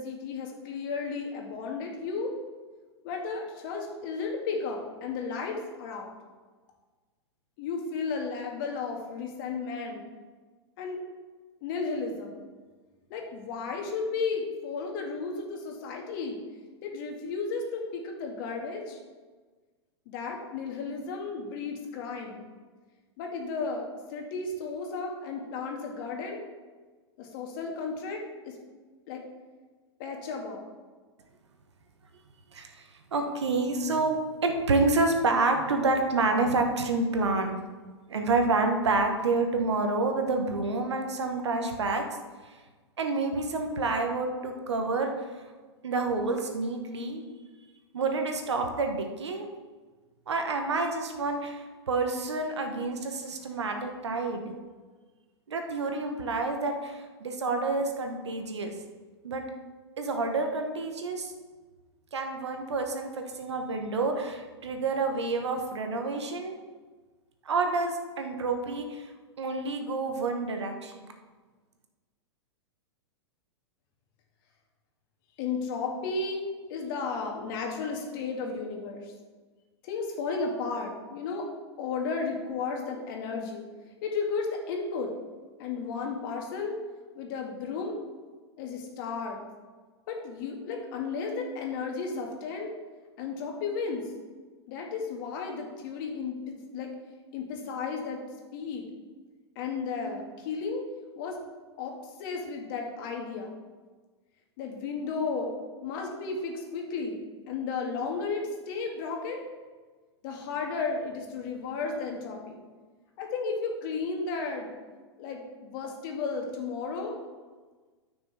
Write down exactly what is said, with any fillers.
city has clearly abandoned you, where the trust isn't pick up and the lights are out. You feel a level of resentment and nihilism. Like, why should we follow the rules of the society that refuses to pick up the garbage? That nihilism breeds crime. But if the city shows up and plants a garden, the social contract is like patchable. Okay, so it brings us back to that manufacturing plant. If I went back there tomorrow with a broom and some trash bags and maybe some plywood to cover the holes neatly, would it stop the decay? Or am I just one person against a systematic tide? The theory implies that disorder is contagious. But is order contagious? Can one person fixing a window trigger a wave of renovation? Or does entropy only go one direction? Entropy is the natural state of universe. Things falling apart. You know, order requires that energy. It requires the input. And one person with a broom is starved. But you like unless that energy is sustained, entropy wins. That is why the theory emphas- like emphasized that speed. And the killing was obsessed with that idea. That window must be fixed quickly, and the longer it stays broken, the harder it is to reverse the entropy. I think if you clean that like vestibule tomorrow,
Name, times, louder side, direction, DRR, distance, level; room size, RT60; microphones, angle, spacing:
voice 1, 0.0-2.3 3.0-6.1 7.6-10.0 10.8-11.0 11.6-12.4 13.1-16.4 16.8-19.0 20.1-22.5 23.2-26.4 27.2-28.6 29.1-29.2 30.0-30.6 75.4-76.4 76.7-79.1 79.8-81.5 81.8-83.7 84.0-85.1 85.6-86.8 87.2-88.0 88.6-89.4 90.1-92.7 93.2-94.0 94.7-96.4 96.7-96.9 97.3-98.2 98.5-98.9 99.6-100.8 101.2-101.4 101.8-103.5 104.6-105.5 105.8-107.2 107.5-109.4 110.2-112.6 113.2-114.7 115.2-117.2, left 4 dB, 50° left, 1 dB, 2.0 m, -33 dB
voice 2, 32.5-32.8 33.1-37.6 38.1-42.0 43.0-45.1 45.8-47.2 47.9-49.5 50.3-54.5 55.5-58.7 59.2-59.4 60.0-61.3 62.1-66.6 67.4-69.1 69.4-71.1, right 3 dB, 80° right, 4 dB, 1.4 m, -28 dB
13.5 x 6.0 x 3.5 m, 1.4 s
hypercardioid pair, 105°, 14 cm